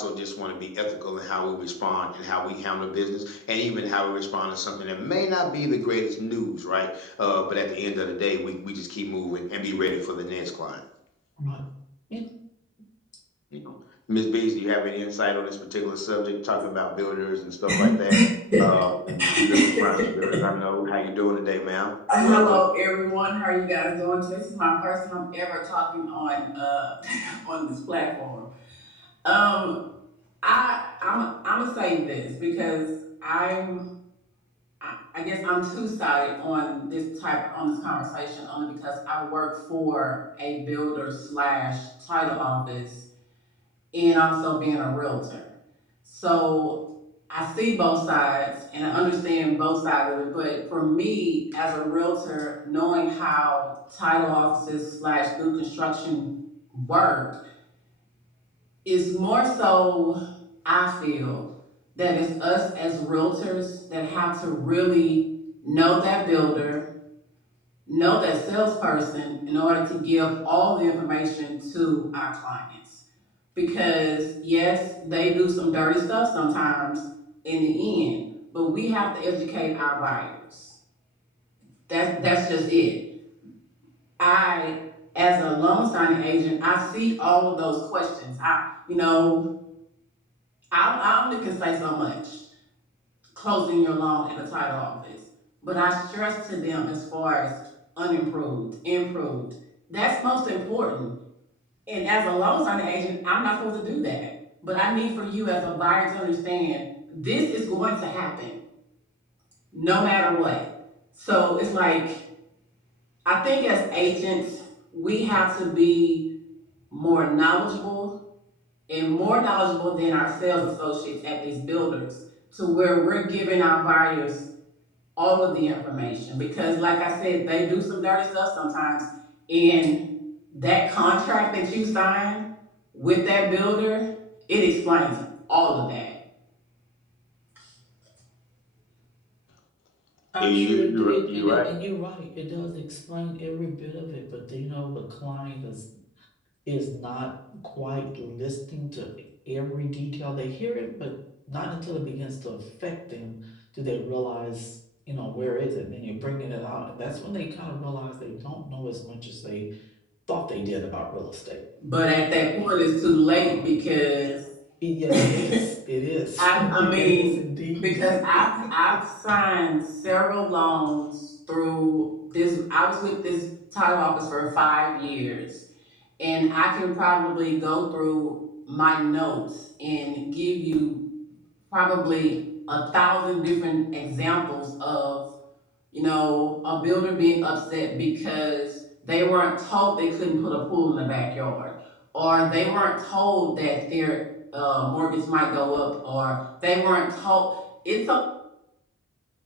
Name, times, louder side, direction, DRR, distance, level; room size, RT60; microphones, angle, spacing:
voice 1, 0.0-10.8 13.5-13.8 14.1-18.2 18.6-21.9 22.2-22.6 140.4-141.7, left 3 dB, 85° left, 5 dB, 0.4 m, -26 dB
voice 2, 17.7-18.2 18.5-18.7 19.2-20.4 22.1-28.9 29.2-29.8 30.4-33.9 34.8-42.9 43.9-45.4 46.1-46.8 47.3-56.3 56.7-57.4 58.9-60.3 60.6-61.5 62.0-65.3 65.6-66.9 67.9-72.8 73.6-77.1 77.4-78.2 78.5-80.7 81.9-83.0 84.2-89.5 90.7-92.4 93.4-95.2 95.6-97.6 98.0-99.5 99.9-101.1 101.9-104.3 104.6-108.6 109.7-110.7 111.2-112.3 113.2-116.3 116.9-118.2 118.9-122.1 122.5-124.4 125.2-129.1 129.5-130.1 130.5-132.5 132.9-134.2 134.5-136.2 161.8-164.5 165.1-165.6 166.4-167.3 167.7-173.4 173.7-175.6 176.2-178.4 178.7-181.0 181.7-185.3 185.9-191.7 192.1-198.1, right 1 dB, 10° right, -7 dB, 1.1 m, -24 dB
voice 3, 140.3-145.8 146.2-146.3 146.7-151.1 151.5-154.8 155.1-159.9 160.3-161.6 163.3-163.7 164.8-169.0, equal, 40° left, -2 dB, 0.7 m, -32 dB
2.5 x 2.1 x 3.4 m, 0.75 s
head